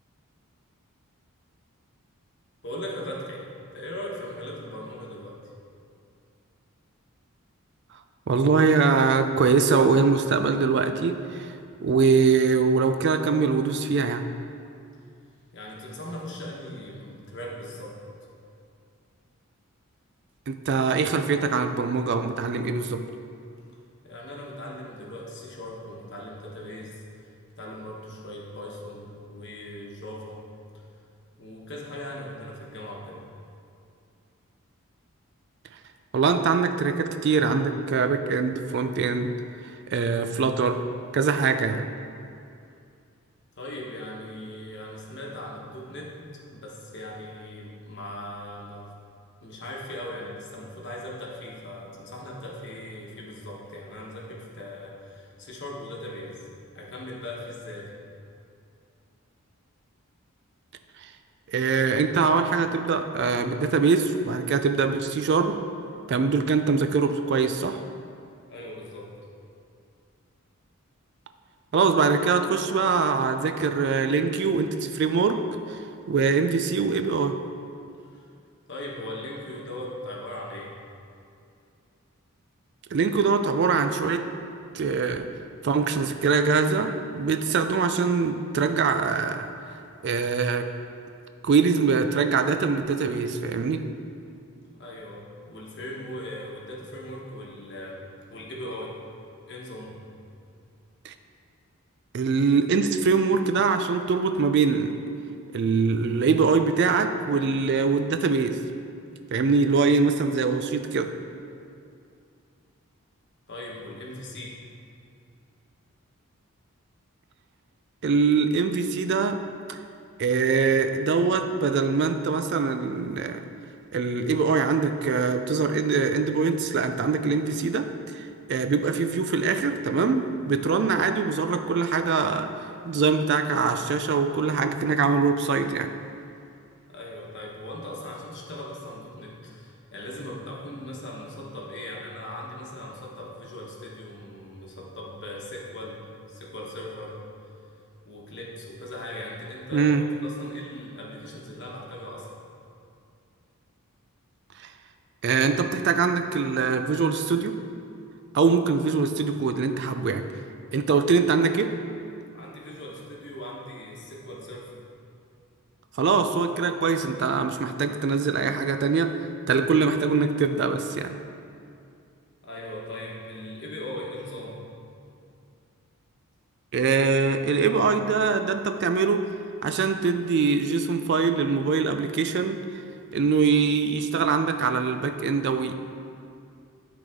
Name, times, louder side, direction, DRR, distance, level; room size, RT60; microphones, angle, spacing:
voice 1, 2.6-3.4 3.7-5.4 15.5-18.0 24.0-27.3 27.6-30.4 31.4-33.2 43.6-48.9 49.4-56.5 56.7-57.9 68.5-69.1 78.1-78.3 78.7-80.7 94.7-98.0 98.3-99.0 99.5-100.0 113.5-114.6 136.9-146.0 146.3-147.2 148.0-149.9 150.2-152.3 162.3-164.7 172.4-174.6, left 1 dB, 50° left, -3 dB, 1.1 m, -39 dB
voice 2, 8.3-11.6 11.8-14.3 20.5-23.0 36.1-39.4 39.6-40.8 41.1-41.9 61.0-61.1 61.5-65.6 66.1-67.8 71.7-75.4 75.7-75.8 76.1-77.4 82.9-84.3 84.7-85.3 85.6-89.5 90.0-90.7 91.4-93.9 101.0-101.1 102.1-104.9 105.5-108.6 109.3-111.1 118.0-119.4 119.7-119.8 120.2-123.4 123.9-127.9 128.1-135.9 149.7-150.0 154.6-154.7 155.2-157.6 158.3-160.3 160.7-161.7 166.0-169.2 169.5-171.2 176.7-179.2 179.6-182.6 183.1-185.7, right 5 dB, 50° right, 8 dB, 0.3 m, -23 dB
12.0 x 4.0 x 3.6 m, 2.5 s
head